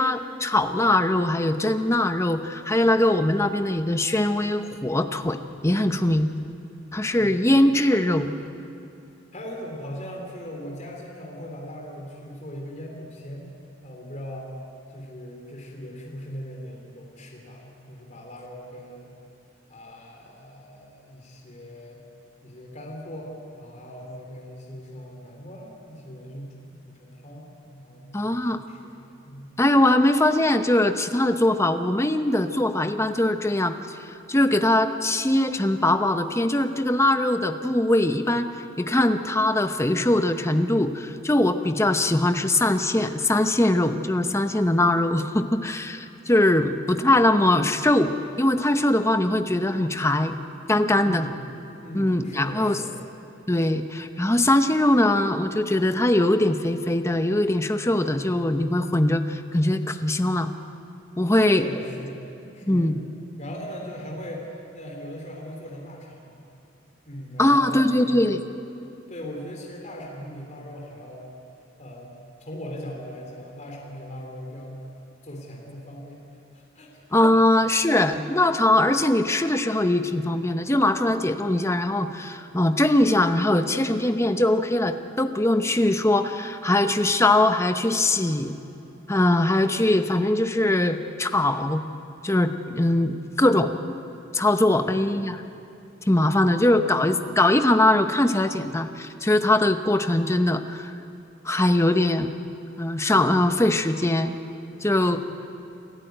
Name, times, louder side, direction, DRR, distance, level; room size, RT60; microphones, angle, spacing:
voice 1, 0.0-5.4 5.6-6.3 6.9-8.3 28.1-28.6 29.6-34.0 34.3-38.5 38.8-50.3 50.7-51.3 51.9-52.8 53.5-60.5 61.2-61.6 62.7-63.0 67.4-68.4 77.1-88.5 89.1-91.8 92.2-93.9 94.3-95.4 96.1-100.9 101.4-102.3 102.8-104.4 104.8-105.2, left 1 dB, 15° left, 8 dB, 0.9 m, -21 dB
voice 2, 7.1-7.4 9.3-13.5 13.8-14.5 14.9-19.1 19.7-22.0 22.4-29.5 51.0-51.4 51.8-53.0 61.5-62.2 62.5-62.9 63.4-66.4 67.1-68.3 69.1-71.3 71.8-74.8 75.2-76.2 76.5-77.0 77.3-77.4 94.7-94.9 105.0-105.2, equal, 40° left, -1 dB, 3.1 m, -39 dB
28.0 x 13.5 x 9.2 m, 2.7 s
head